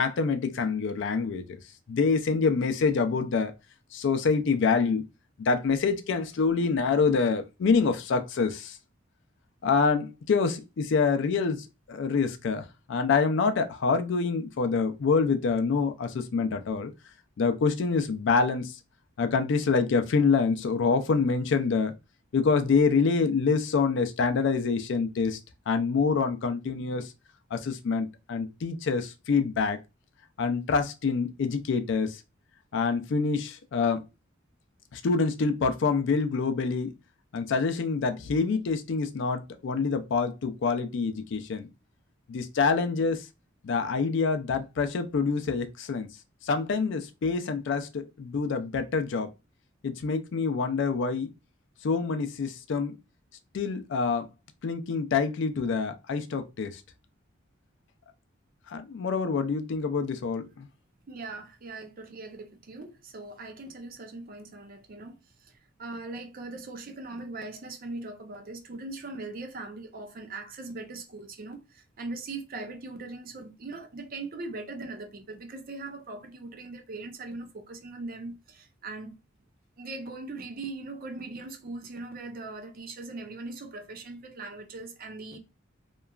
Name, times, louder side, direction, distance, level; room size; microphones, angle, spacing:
voice 1, 0.0-1.5 1.9-3.5 3.9-5.0 5.4-8.8 9.6-16.9 17.4-18.7 19.2-21.9 22.3-25.4 25.7-27.1 27.5-29.8 30.4-32.2 32.7-34.0 34.9-36.9 37.3-41.7 42.3-43.3 43.6-46.1 46.4-49.3 49.8-51.3 51.8-52.9 53.5-54.3 54.6-56.8 58.7-60.7, left 4 dB, 65° left, 0.4 m, -26 dB
voice 2, 61.1-79.1 79.8-85.4, right 3 dB, 45° right, 0.5 m, -40 dB
2.9 x 2.3 x 2.3 m
head